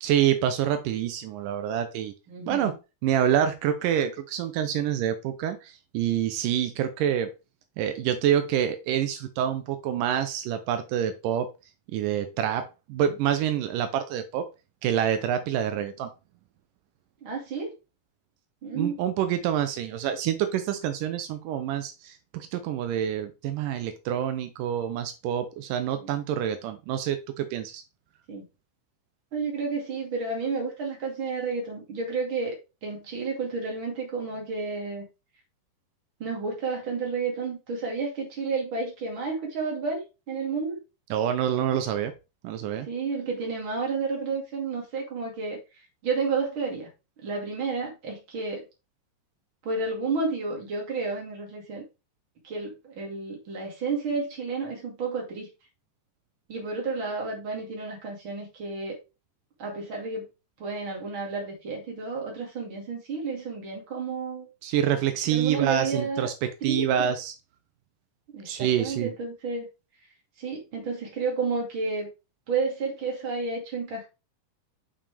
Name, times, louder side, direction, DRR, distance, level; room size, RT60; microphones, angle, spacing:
voice 1, 0.0-2.1 2.5-2.7 3.0-7.3 7.8-11.5 11.9-14.5 14.8-16.1 18.8-27.8 41.1-42.1 42.4-42.9 64.6-66.3 66.6-67.3 68.5-69.1, right 10 dB, 85° right, 8 dB, 2.4 m, -27 dB
voice 2, 2.3-2.7 17.2-17.7 18.6-19.0 26.0-26.2 28.3-28.4 29.3-32.6 32.8-35.1 36.2-40.0 40.3-40.8 42.9-45.6 46.0-46.9 47.2-48.6 49.6-51.8 52.4-55.5 56.5-59.0 59.6-60.3 60.6-64.5 65.3-66.3 66.6-67.1 68.3-69.7 70.4-72.1 72.5-74.1, right 4 dB, 40° right, 0 dB, 2.9 m, -31 dB
7.3 x 5.5 x 3.3 m, 0.28 s
omnidirectional pair, 3.7 m